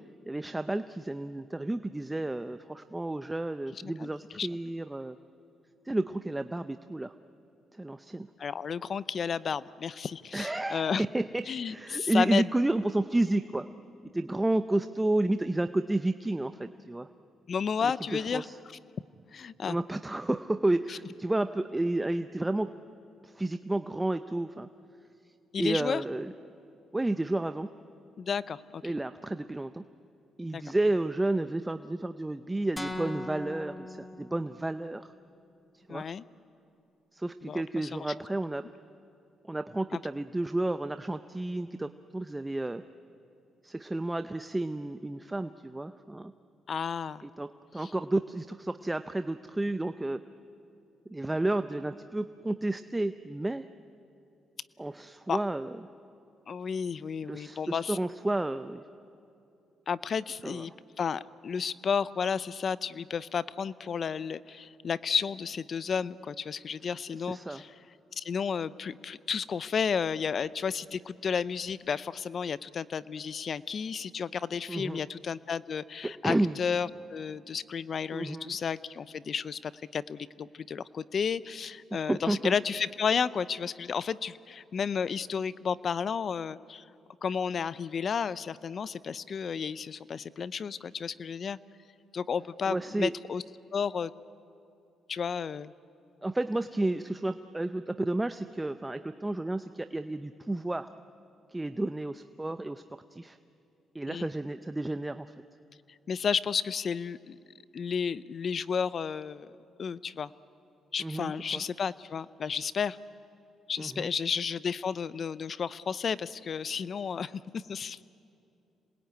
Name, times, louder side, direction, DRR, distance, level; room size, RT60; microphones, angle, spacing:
voice 1, 0.3-5.2 5.9-7.1 7.8-8.3 10.3-13.7 14.1-17.1 17.8-18.6 19.7-22.7 23.2-24.7 25.6-26.3 26.9-27.7 28.8-29.8 30.4-35.1 35.9-36.1 37.1-38.7 39.5-42.8 43.6-46.3 47.2-50.2 51.1-53.7 54.8-55.8 57.2-58.8 60.4-60.6 67.3-67.6 74.7-75.0 76.0-76.6 78.1-78.6 82.1-82.5 92.7-93.1 96.2-100.9 101.5-103.4 103.9-105.3 111.0-111.6 113.8-114.1, right 2 dB, 15° right, 10 dB, 0.6 m, -31 dB
voice 2, 3.7-4.1 4.3-4.5 8.4-11.0 11.5-12.5 17.5-18.8 19.3-19.8 20.9-21.0 25.5-26.0 28.2-28.8 30.5-30.6 35.9-36.2 37.4-38.1 39.9-40.0 46.7-47.2 47.8-47.9 55.3-55.4 56.5-58.0 59.9-60.7 61.0-67.7 68.1-86.8 87.2-91.6 92.1-93.4 93.7-94.1 95.1-95.7 104.1-104.3 106.1-107.4 107.7-109.5 109.8-110.3 110.9-113.0 113.7-118.0, left 6 dB, 50° left, 18 dB, 0.6 m, -32 dB
sound 1, 32.8-34.9, left 1 dB, 10° left, 1.7 m, -39 dB
26.5 x 20.0 x 9.3 m, 2.7 s
cardioid pair, 90°, 0 cm